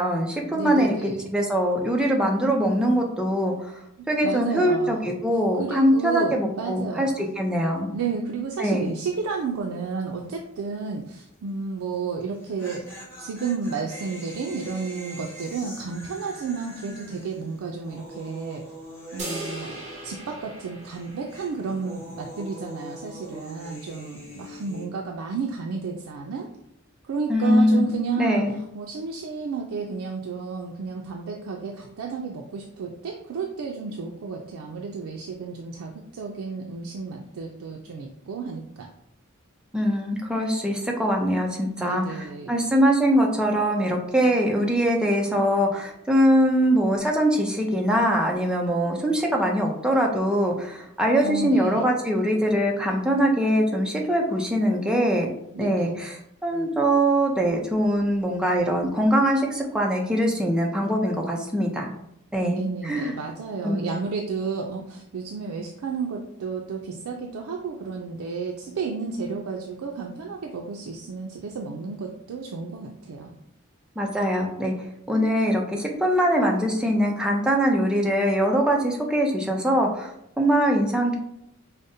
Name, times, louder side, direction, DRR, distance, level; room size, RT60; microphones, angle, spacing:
voice 1, 0.0-0.9 1.3-3.8 4.1-7.9 8.6-8.9 27.3-28.6 39.7-55.3 55.6-61.9 62.3-63.2 63.6-63.9 74.0-81.2, equal, 5° right, 0 dB, 0.4 m, -22 dB
voice 2, 0.5-1.2 4.0-5.1 5.6-7.1 7.9-12.9 13.2-18.6 19.1-19.8 20.0-26.5 27.1-28.4 28.7-38.9 41.8-42.5 51.2-51.9 55.5-56.0 62.4-73.3, right 5 dB, 85° right, 1 dB, 0.4 m, -32 dB
sound 1, 8.8-9.2 9.4-9.5 12.2-20.6 20.8-24.8, equal, 15° left, 1.0 m, -43 dB
sound 2, 19.2-21.8, right 2 dB, 35° right, 0.8 m, -38 dB
4.9 x 2.0 x 2.6 m, 0.79 s
head